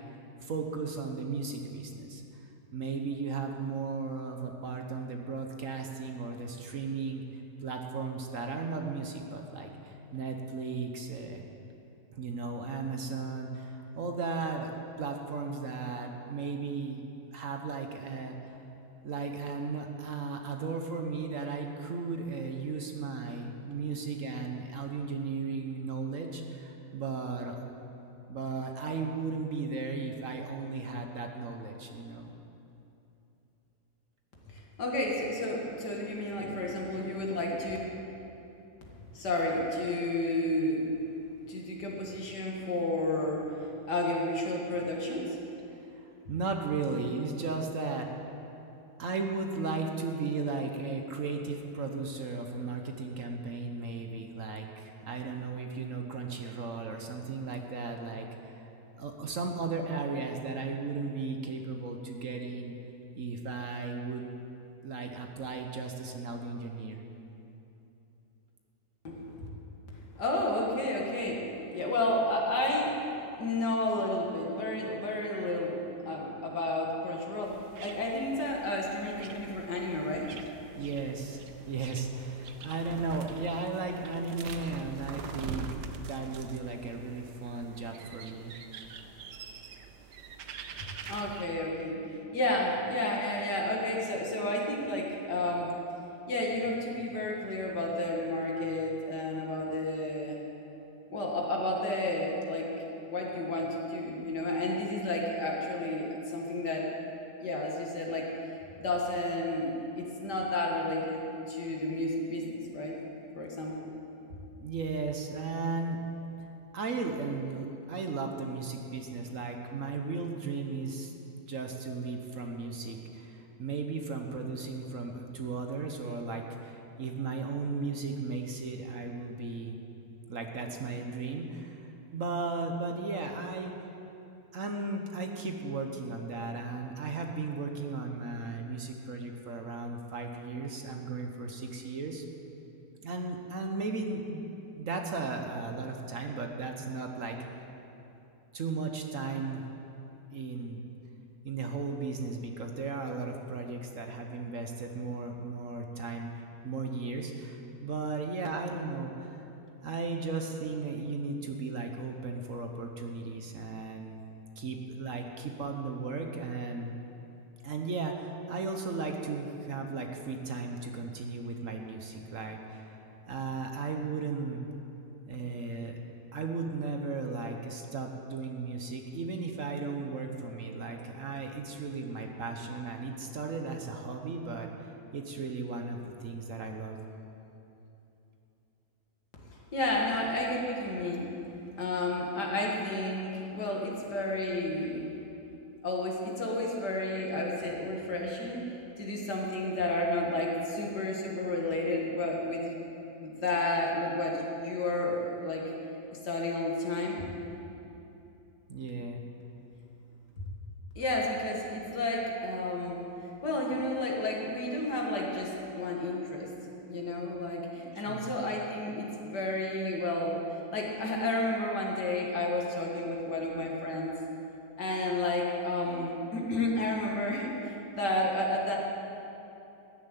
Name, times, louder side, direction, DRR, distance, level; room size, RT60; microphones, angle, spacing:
voice 1, 0.4-2.2 2.7-11.4 12.1-17.0 17.3-18.4 19.0-27.6 28.3-32.3 45.7-48.2 49.0-58.7 59.0-62.8 63.1-64.2 64.8-67.0 80.8-81.4 81.7-88.5 114.6-116.0 116.4-121.1 121.5-129.8 130.3-133.9 134.5-142.2 143.0-144.4 144.8-147.7 148.5-149.7 150.3-150.9 151.4-159.4 159.8-164.2 164.6-167.0 167.6-173.0 173.3-174.6 175.3-175.9 176.3-187.0 208.7-209.2 218.0-218.3, right 4 dB, 55° right, 3 dB, 1.2 m, -36 dB
voice 2, 34.5-37.8 39.1-40.8 41.5-45.4 69.0-69.5 69.9-72.9 73.3-75.8 76.1-80.3 91.1-95.7 96.3-100.4 101.1-102.7 103.1-106.9 107.4-108.5 108.8-111.2 111.5-112.9 113.3-113.9 189.5-191.3 191.8-195.1 195.8-202.6 203.2-205.6 206.2-207.3 210.4-210.5 211.0-216.5 216.9-224.1 224.8-228.8, left 1 dB, 80° left, -1 dB, 2.5 m, -31 dB
sound 1, 77.4-91.5, right 6 dB, 80° right, 1.4 m, -45 dB
13.5 x 7.3 x 9.2 m, 2.9 s
omnidirectional pair, 1.8 m